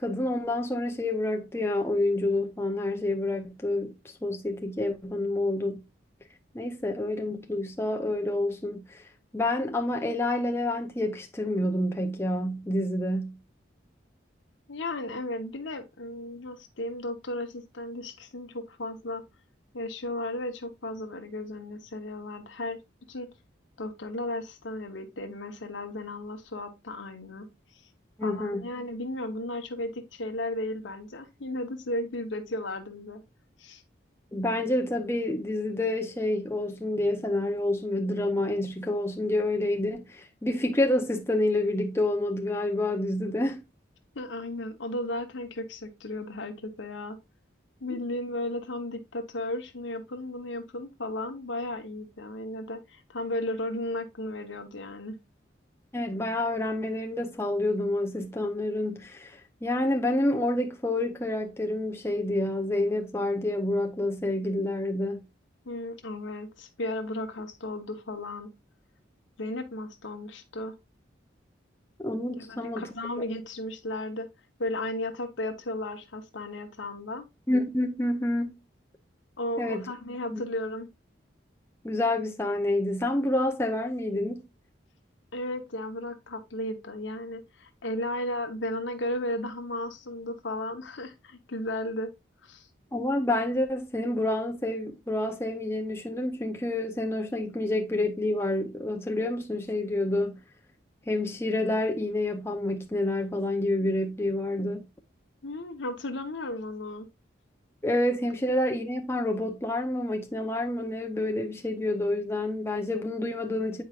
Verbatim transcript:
Kadın ondan sonra şeyi bıraktı ya, oyunculuğu falan her şeyi bıraktı. Sosyetik ev hanımı oldu. Neyse, öyle mutluysa öyle olsun. Ben ama Ela ile Levent'i yakıştırmıyordum pek ya dizide. Yani evet, bir de ım, nasıl diyeyim, doktor asistan ilişkisini çok fazla yaşıyorlardı ve çok fazla böyle göz önüne seriyorlardı. Her bütün doktorlar asistanıyla birlikteydi. Mesela Zenan'la Suat da aynı Hı falan. hı. Yani bilmiyorum, bunlar çok etik şeyler değil bence. Yine de sürekli izletiyorlardı bize. Bence de tabii dizide şey olsun diye, senaryo olsun ve drama, entrika olsun diye öyleydi. Bir Fikret asistanıyla birlikte olmadı galiba dizide. Aynen. O da zaten kök söktürüyordu herkese ya. Bildiğin böyle tam diktatör. Şunu yapın, bunu yapın falan. Bayağı iyiydi ama yine de tam böyle rolünün hakkını veriyordu yani. Evet, bayağı öğrenmelerini de sallıyordum asistanların. Yani benim oradaki favori karakterim şeydi ya, Zeynep vardı ya, Burak'la sevgililerdi. Hmm, evet. Bir ara Burak hasta oldu falan. Zeynep mi hasta olmuştu? Onu Ya da tam bir kaza mı hatırlamıyorum. geçirmişlerdi? Böyle aynı yatakta yatıyorlar, hastane yatağında. Hı hı hı hı. O, o Evet, sahneyi hatırlıyorum. güzel bir sahneydi. Sen Burak'ı sever miydin? Evet ya, Burak tatlıydı. Yani Ela'yla Benan'a göre böyle daha masumdu falan. Güzeldi. Ama bence de senin Burak'ı sev Burak'ı sevmeyeceğini düşündüm. Çünkü senin hoşuna gitmeyecek bir repliği var. Hatırlıyor musun? Şey diyordu. Hemşireler iğne yapan makineler falan gibi bir repliği vardı. Hmm, hatırlamıyorum onu. Evet, hemşireler iğne yapan robotlar mı, makineler mı ne, böyle bir şey diyordu o yüzden. Bence bunu duymadığın için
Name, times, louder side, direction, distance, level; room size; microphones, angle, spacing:
voice 1, 0.0-5.8 6.5-9.0 9.3-13.4 28.2-28.7 34.3-43.6 47.9-48.0 55.9-65.2 72.0-72.9 73.2-73.3 77.5-78.5 79.6-79.9 80.3-80.4 81.8-84.4 92.9-100.4 101.1-104.8 107.8-113.8, left 1 dB, 15° left, 0.6 m, -28 dB
voice 2, 14.7-19.2 19.7-22.8 23.1-23.3 23.8-27.5 28.2-33.2 33.6-33.8 44.1-47.2 47.8-55.2 65.7-68.5 69.4-70.7 72.4-74.3 74.6-77.2 79.4-80.9 85.3-92.1 92.4-92.7 105.4-107.1, left 1 dB, 75° left, 1.0 m, -35 dB
8.7 x 4.7 x 2.4 m
head